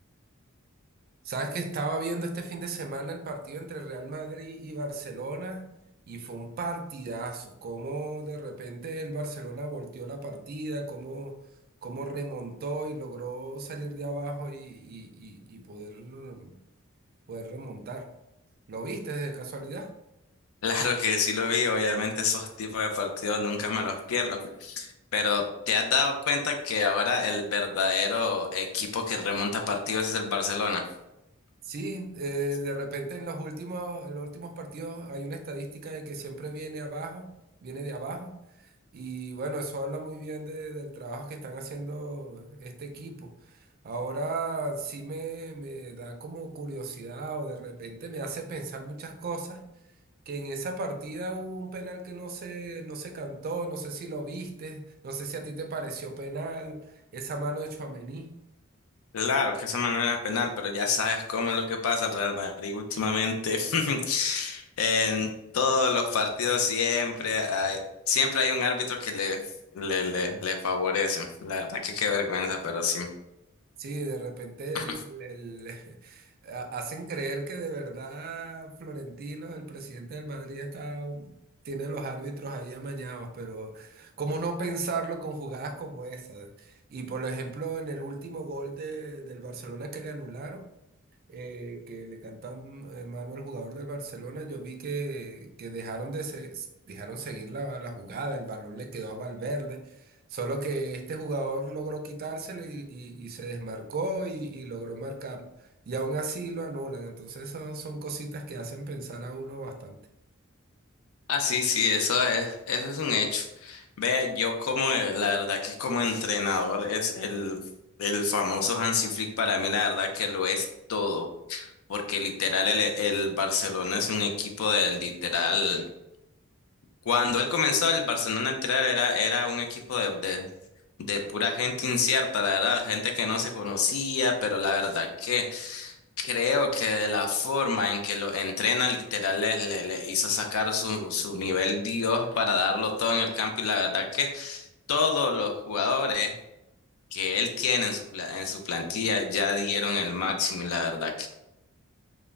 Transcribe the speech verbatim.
Sabes que estaba viendo este fin de semana el partido entre Real Madrid y Barcelona y fue un partidazo. Cómo de repente el Barcelona volteó la partida, cómo, cómo remontó y logró salir de abajo y, y- y- y poder, poder remontar. ¿Lo viste de casualidad? Claro que sí lo vi, obviamente esos tipos de partidos nunca me los pierdo. Pero ¿te has dado cuenta que ahora el verdadero equipo que remonta partidos es el Barcelona? Sí, eh, de repente en los últimos, en los últimos partidos hay una estadística de que siempre viene abajo, viene de abajo, y bueno, eso habla muy bien de- del trabajo que están haciendo este equipo. Ahora sí me, me da como curiosidad o de repente me hace pensar muchas cosas, que en esa partida hubo un penal que no se, no se cantó, no sé si lo viste, no sé si a ti te pareció penal, esa mano de Tchouaméni. Claro que esa manera es penal, pero ya sabes cómo es lo que pasa al Real Madrid últimamente. En todos los partidos siempre hay, siempre hay un árbitro que le, le, le, le favorece. La verdad que qué vergüenza, pero sí. Sí, de repente el- el- ha- hacen creer que de verdad Florentino, el presidente del Madrid, está, tiene los árbitros ahí amañados, pero ¿cómo no pensarlo con jugadas como esa? Y por ejemplo, en el último gol de- del Barcelona que le anularon, eh, que le cantaron eh, mano al jugador del Barcelona, yo vi que, que dejaron de se- dejaron seguir la, la jugada, el balón le quedó a Valverde, solo que este jugador logró quitárselo y, y- y se desmarcó y, y logró marcar. Y aún así lo anulan, entonces son, son cositas que hacen pensar a uno bastante. Ah, sí, sí, eso es, eso es un hecho. Ve, yo como, la verdad que como entrenador es el, el famoso Hansi Flick para mí la verdad que lo es todo. Porque literal el, el Barcelona es un equipo de literal. Cuando él comenzó el Barcelona literal era, era un equipo de, de, de pura gente incierta, la verdad, gente que no se conocía, pero la verdad que creo que de la forma en que lo entrena, literal, le, le- le hizo sacar su, su nivel Dios para darlo todo en el campo y la verdad que todos los jugadores que él tiene en su, pla- en su plantilla ya dieron el máximo y la verdad que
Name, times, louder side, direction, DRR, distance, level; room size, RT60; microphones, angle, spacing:
voice 1, 1.2-5.7 6.1-11.4 11.8-16.6 17.3-18.1 18.7-19.9 31.6-37.3 37.6-49.6 50.3-58.4 73.8-81.3 81.6-90.6 91.3-110.0, right 2 dB, 45° right, 5 dB, 0.4 m, -36 dB
voice 2, 20.6-30.8 59.1-67.8 68.1-69.4 69.7-73.1 74.7-74.8 111.3-117.6 118.0-125.8 127.1-130.4 131.0-146.3 147.1-151.3, left 4 dB, 90° left, 3 dB, 0.4 m, -27 dB
2.4 x 2.0 x 3.2 m, 0.89 s
head